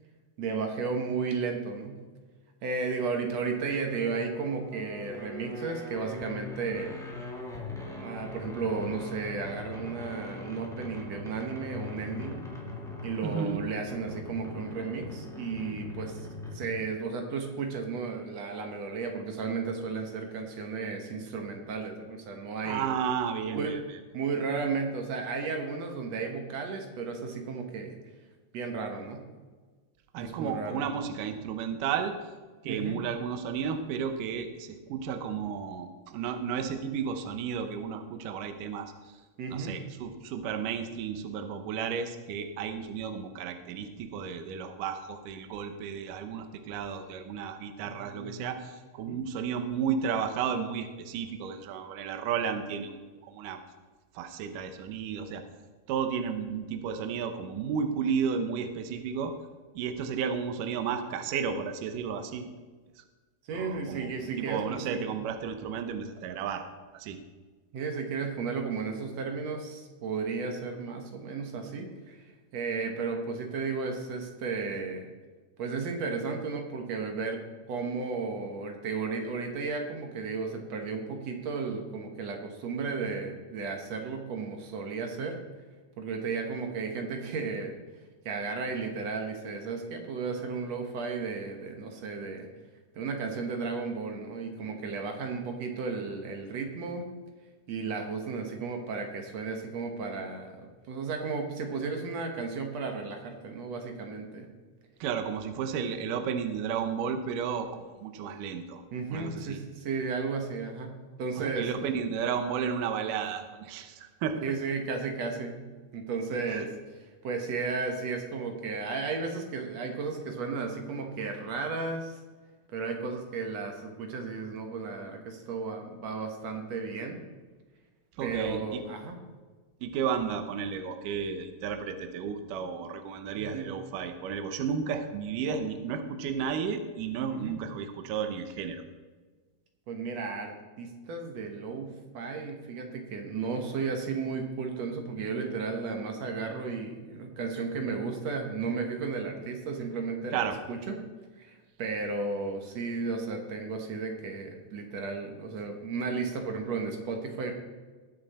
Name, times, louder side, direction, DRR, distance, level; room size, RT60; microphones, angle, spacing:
voice 1, 0.4-2.0 2.6-6.9 8.0-12.4 13.0-16.3 16.5-22.9 23.5-23.8 24.1-28.0 28.5-29.2 30.2-30.8 32.7-33.0 39.4-39.8 48.0-48.6 49.1-49.2 63.5-65.0 67.7-72.2 72.5-75.1 75.6-77.4 77.7-85.4 86.0-87.8 88.3-92.5 93.0-97.1 97.7-104.5 108.9-111.7 114.4-115.7 115.9-116.7 117.2-122.2 122.7-127.2 128.2-129.2 133.4-133.7 137.3-137.5 139.9-150.4 150.7-151.0 151.4-157.5, right 4 dB, 60° right, 4 dB, 2.0 m, -34 dB
sound 1, 3.5-16.9, left 2 dB, 5° left, 0.4 m, -41 dB
voice 2, 13.2-13.6 22.6-24.0 30.1-32.1 32.6-39.1 39.5-53.6 54.1-55.4 55.9-59.3 59.7-62.5 63.0-63.1 63.5-66.6 66.9-67.2 105.0-108.8 109.1-109.6 111.4-114.4 116.5-116.7 128.2-128.8 129.8-138.8 150.3-150.6, right 7 dB, 75° right, 8 dB, 2.3 m, -33 dB
19.0 x 6.4 x 4.2 m, 1.4 s
omnidirectional pair, 3.9 m